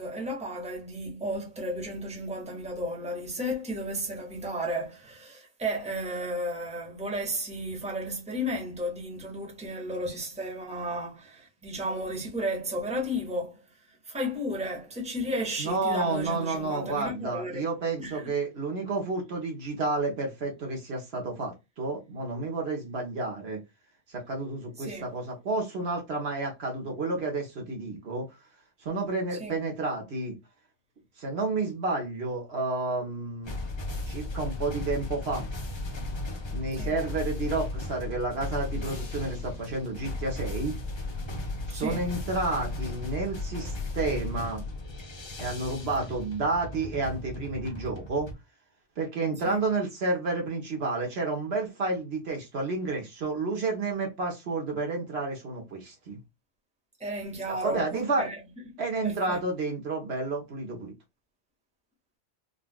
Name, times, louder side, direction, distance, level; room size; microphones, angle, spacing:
voice 1, 0.0-13.6 13.9-17.7 18.0-18.2 24.8-25.2 29.4-29.5 36.7-37.0 41.7-42.1 49.4-49.6 57.0-58.3 58.7-59.4, equal, 5° right, 1.0 m, -33 dB
voice 2, 15.6-23.6 24.1-28.3 28.8-30.4 31.2-33.6 34.1-35.5 36.5-40.7 41.7-44.7 45.4-48.3 49.0-56.2 57.6-58.3 58.8-60.9, right 3 dB, 65° right, 1.2 m, -30 dB
sound 1, 33.4-48.3, left 2 dB, 30° left, 0.5 m, -35 dB
3.8 x 2.4 x 2.2 m
omnidirectional pair, 1.1 m